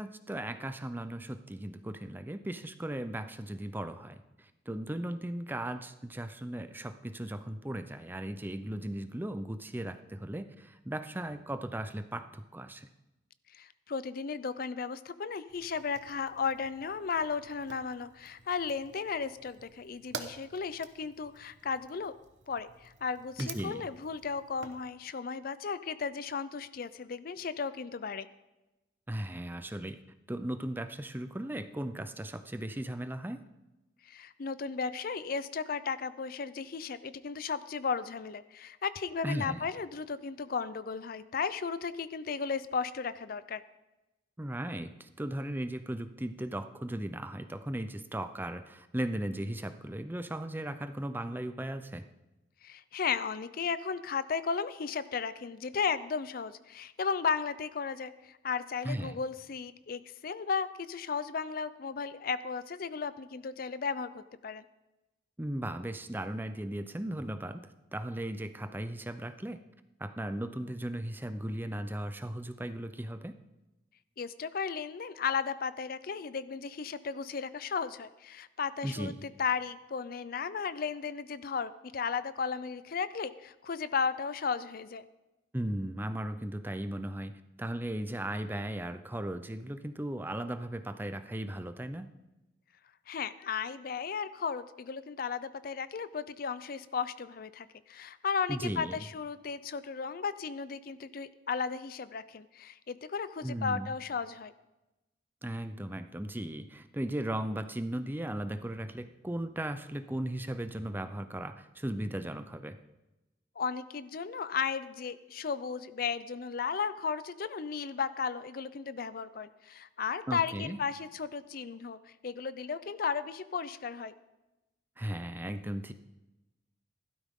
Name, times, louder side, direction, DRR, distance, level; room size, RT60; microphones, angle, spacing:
voice 1, 0.0-12.9 23.4-23.9 29.1-30.0 30.3-33.4 39.2-39.7 44.4-52.1 58.8-59.2 65.4-69.6 70.0-73.3 78.8-79.2 85.5-92.1 98.5-99.1 103.4-103.9 105.4-112.8 120.3-120.8 125.0-125.9, right 1 dB, 10° right, 10 dB, 0.6 m, -37 dB
voice 2, 13.5-22.1 22.5-28.3 34.0-43.6 52.6-64.6 74.2-79.1 79.4-85.0 93.1-104.5 113.6-124.1, left 5 dB, 55° left, 14 dB, 0.5 m, -35 dB
Fire, 15.5-24.9, right 5 dB, 80° right, 1.1 m, -49 dB
15.5 x 12.5 x 3.7 m, 0.99 s
head